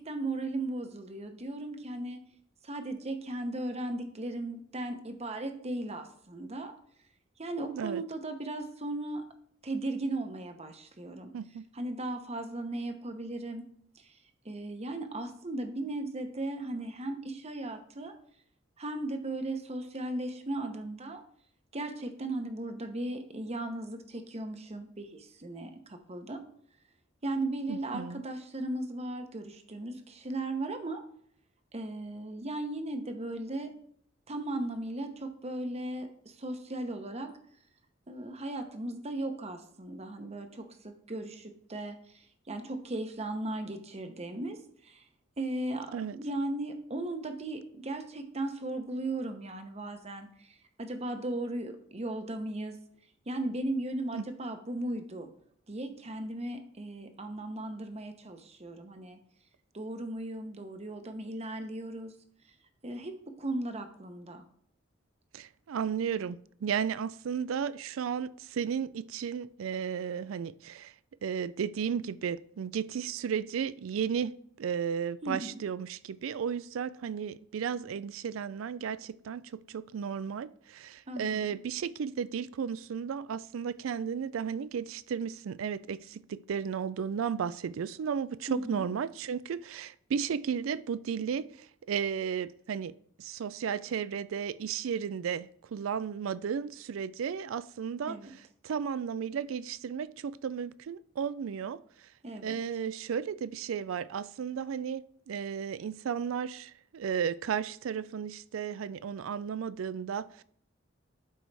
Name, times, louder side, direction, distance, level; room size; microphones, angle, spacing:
voice 1, 0.1-2.2 2.6-6.7 7.4-9.2 9.6-11.3 11.7-13.6 14.0-14.2 14.4-18.1 18.8-21.2 21.7-26.4 27.2-31.0 31.7-33.7 34.3-37.3 38.1-45.0 45.4-52.8 53.3-55.3 55.7-59.2 59.7-62.1 62.8-64.4 75.2-75.6 81.1-81.5 88.5-88.8 98.1-98.3 102.2-102.6, right 2 dB, 30° right, 0.9 m, -37 dB
voice 2, 7.7-8.0 11.3-11.6 27.7-28.2 45.9-46.2 54.1-54.3 65.3-70.9 71.2-98.2 98.6-102.1 102.4-110.4, right 7 dB, 80° right, 0.4 m, -34 dB
12.0 x 4.7 x 3.4 m
head